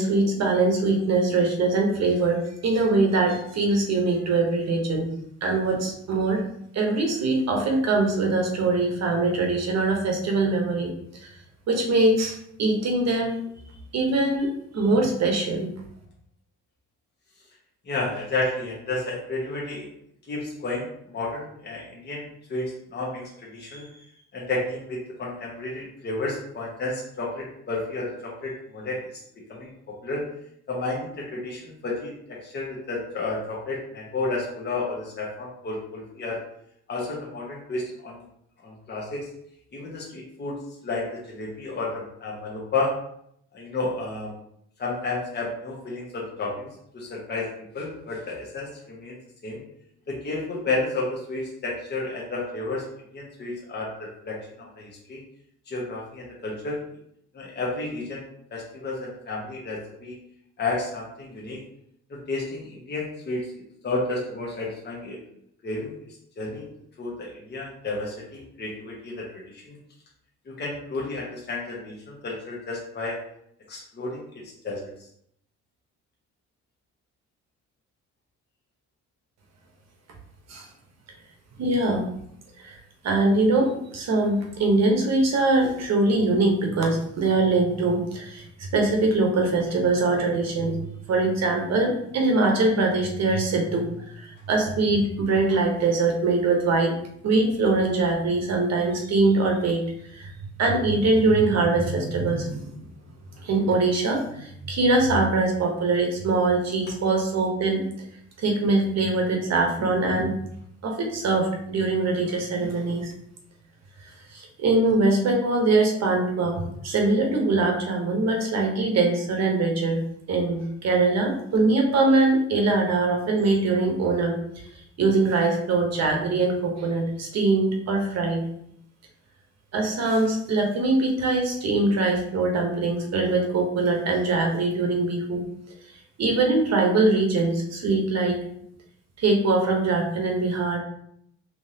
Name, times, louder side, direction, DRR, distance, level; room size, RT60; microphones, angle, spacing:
voice 1, 0.0-5.1 5.4-6.4 6.7-10.9 11.2-11.3 11.7-13.4 13.9-15.7 80.5-80.7 81.6-82.1 82.6-82.8 83.0-90.8 91.1-93.9 94.1-96.9 97.2-99.8 100.1-100.3 100.6-102.7 103.4-107.8 108.4-110.3 110.8-113.1 114.3-120.0 120.3-124.4 125.0-128.4 129.7-135.4 136.2-138.4 139.2-140.8, right 3 dB, 60° right, 2 dB, 0.9 m, -22 dB
voice 2, 17.9-19.9 20.3-22.2 22.5-23.9 24.3-29.2 29.5-30.3 30.7-36.4 36.9-38.2 38.6-39.3 39.7-40.6 40.8-42.9 43.5-44.3 44.8-47.5 47.7-49.2 49.4-49.6 50.1-52.8 53.1-55.2 55.7-56.8 57.3-58.2 58.5-60.2 60.6-61.6 62.1-63.5 63.8-65.2 65.6-65.9 66.4-66.7 67.0-69.8 70.5-73.2 73.7-74.9, left 2 dB, 35° left, -4 dB, 1.0 m, -31 dB
3.5 x 3.0 x 2.7 m, 0.71 s
cardioid pair, 90°, 30 cm